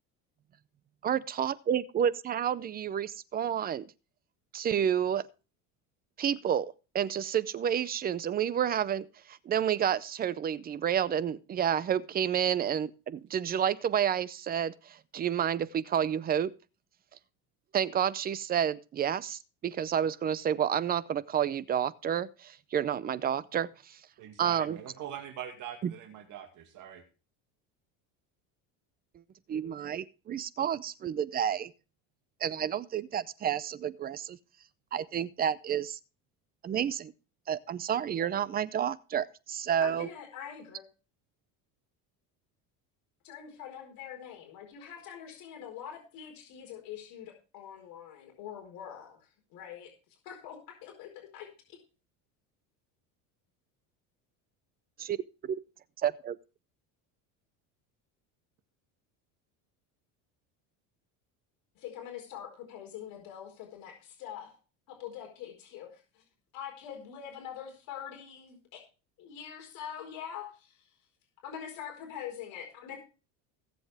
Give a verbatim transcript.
Our topic was, how do you respond to people and to situations? And we were having, then we got totally derailed. And yeah, Hope came in. And did you like the way I said, do you mind if we call you Hope? Thank God she said yes, because I was going to say, well, I'm not going to call you doctor. You're not my doctor. Exactly. Um, I don't call anybody doctor that ain't my doctor. Sorry. To be my response for the day. And I don't think that's passive aggressive. I think that is amazing. Uh, I'm sorry, you're not my doctor. So gonna, I agree. In front of their name. Like, you have to understand, a lot of P H Ds are issued online, or were, right? For a while in the nineties. She I think I'm going to start proposing the bill for the next uh, couple decades here. I could live another thirty years, so yeah. I'm going to start proposing it. I'm in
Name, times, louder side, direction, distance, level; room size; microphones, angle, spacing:
voice 1, 1.0-3.9 4.5-5.3 6.2-16.5 17.7-24.0 24.4-24.8 25.8-25.9 29.5-31.7 32.4-34.4 34.9-36.0 36.6-37.1 37.5-40.1 55.0-55.2 55.4-55.6 56.0-56.4, right 9 dB, 25° right, 0.5 m, -30 dB
voice 2, 24.2-27.0, right 9 dB, 55° right, 2.2 m, -43 dB
voice 3, 39.8-40.8 43.2-49.9 50.2-51.8 61.8-64.6 64.9-66.2 66.5-68.8 69.2-70.9 71.4-73.0, left 9 dB, 60° left, 4.5 m, -44 dB
17.5 x 7.8 x 3.4 m
cardioid pair, 145°, 37 cm